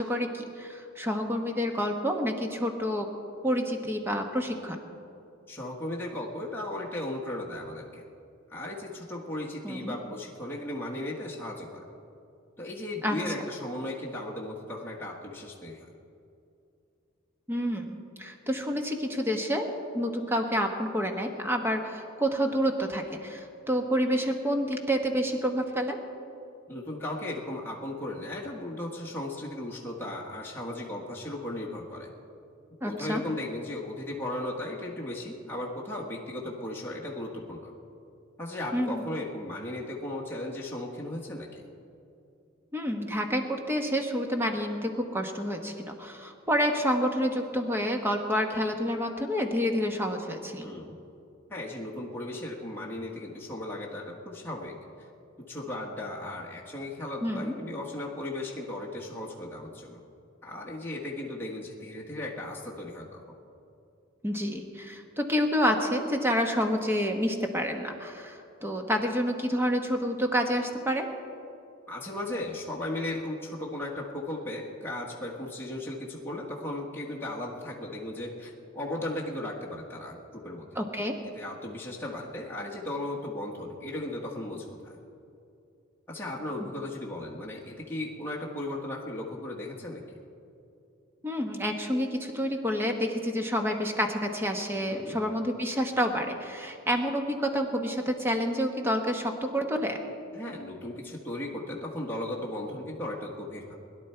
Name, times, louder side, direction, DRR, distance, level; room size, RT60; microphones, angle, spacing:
voice 1, 0.0-3.1 3.4-4.8 9.6-10.0 13.0-13.2 17.5-26.0 32.8-33.2 38.7-39.0 42.7-50.7 57.2-57.5 64.2-71.1 80.7-81.2 91.2-100.0, equal, 10° right, 4 dB, 1.2 m, -28 dB
voice 2, 5.5-8.0 8.5-11.8 12.6-15.9 26.7-32.1 32.8-37.7 38.4-41.6 50.6-50.9 51.5-54.7 55.5-60.0 60.4-63.4 71.9-80.7 81.3-85.0 86.1-90.0 94.9-95.2 100.3-103.7, left 1 dB, 10° left, -4 dB, 1.5 m, -36 dB
21.0 x 11.0 x 4.5 m, 2.6 s
head